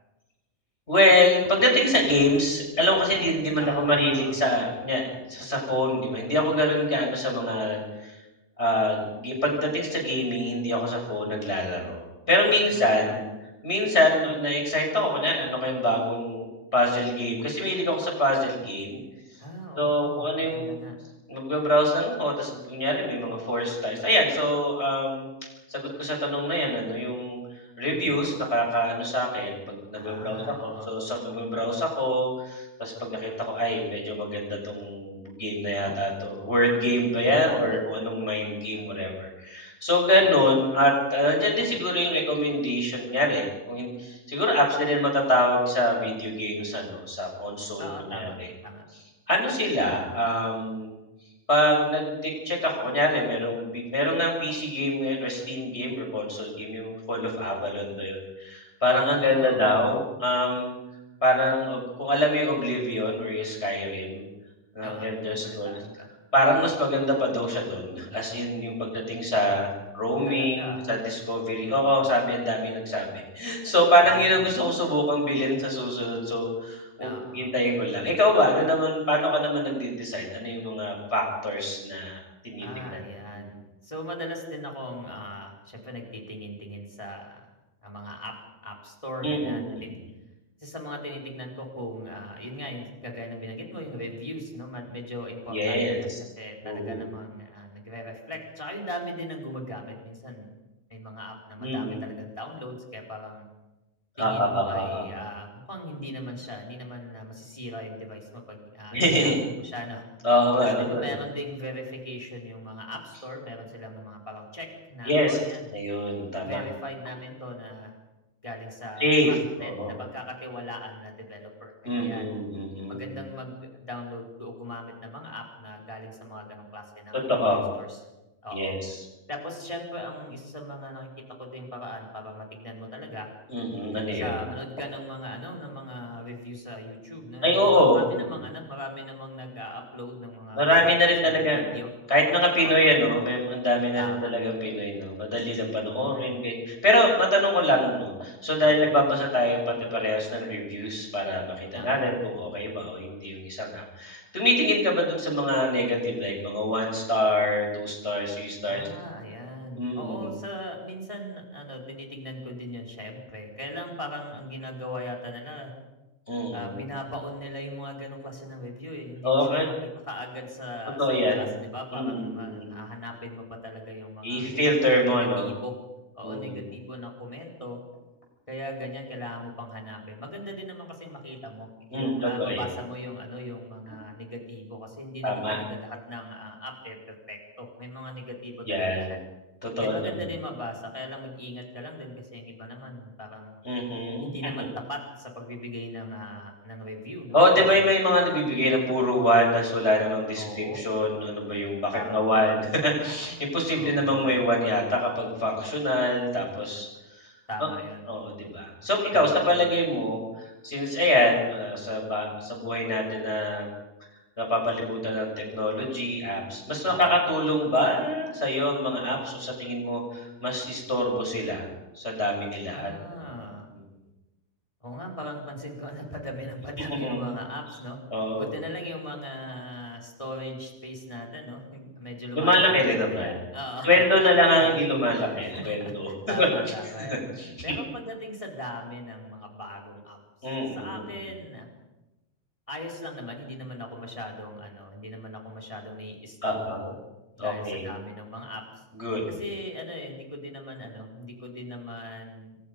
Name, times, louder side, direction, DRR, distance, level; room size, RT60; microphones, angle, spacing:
voice 1, 0.9-8.2 8.6-13.2 13.6-19.0 19.8-20.7 21.3-25.3 25.7-27.4 27.8-48.5 49.3-51.0 51.5-60.7 61.2-64.3 64.8-65.8 66.3-83.0 83.3-83.4 89.2-89.8 95.5-96.0 96.6-97.0 101.6-102.0 104.2-105.0 108.9-109.4 110.2-111.1 115.1-115.4 115.7-116.6 119.0-119.3 119.6-119.9 121.9-123.0 127.3-127.6 128.5-129.0 133.5-134.3 137.4-138.2 140.5-141.7 142.1-158.9 159.8-160.3 166.3-166.7 169.2-169.7 171.0-171.5 171.9-172.7 174.2-175.5 176.2-176.6 181.9-182.6 185.2-185.6 188.7-189.1 189.6-190.1 193.6-194.4 197.3-206.9 207.2-207.3 208.1-213.7 214.4-221.7 221.9-222.9 227.0-227.2 228.1-228.5 232.3-233.3 233.8-236.5 237.1-237.5 240.4-241.0 246.4-246.8 247.4-247.8 249.0-249.2, left 1 dB, 55° left, 1 dB, 7.2 m, -25 dB
voice 2, 3.6-4.4 12.7-13.3 19.4-20.2 20.5-21.0 27.9-28.2 29.9-30.9 37.2-37.8 38.7-38.9 40.2-40.3 47.8-48.4 48.6-48.9 59.2-59.8 64.8-66.1 69.5-69.6 70.3-70.9 71.6-72.1 74.1-74.5 77.0-77.5 82.6-87.5 87.8-88.4 88.6-90.0 90.6-100.5 100.9-103.5 104.2-110.0 110.8-115.7 116.4-117.9 118.4-122.4 122.9-128.0 128.4-128.7 129.3-133.3 134.2-141.0 141.2-141.9 142.6-142.9 144.0-144.4 145.6-146.4 148.6-148.9 151.7-152.1 158.7-165.7 166.5-169.7 170.1-175.8 176.2-177.8 178.5-189.2 189.8-193.6 194.2-197.9 200.3-200.8 201.9-202.5 203.7-204.4 207.5-208.1 209.1-209.7 216.9-217.2 222.7-223.7 224.8-228.0 228.4-234.9 235.2-237.2 237.6-240.2 240.7-241.7 242.7-247.0 247.4-248.8 249.3-252.6, left 1 dB, 25° left, 0 dB, 5.2 m, -39 dB
29.0 x 23.5 x 5.4 m, 1.0 s
omnidirectional pair, 1.4 m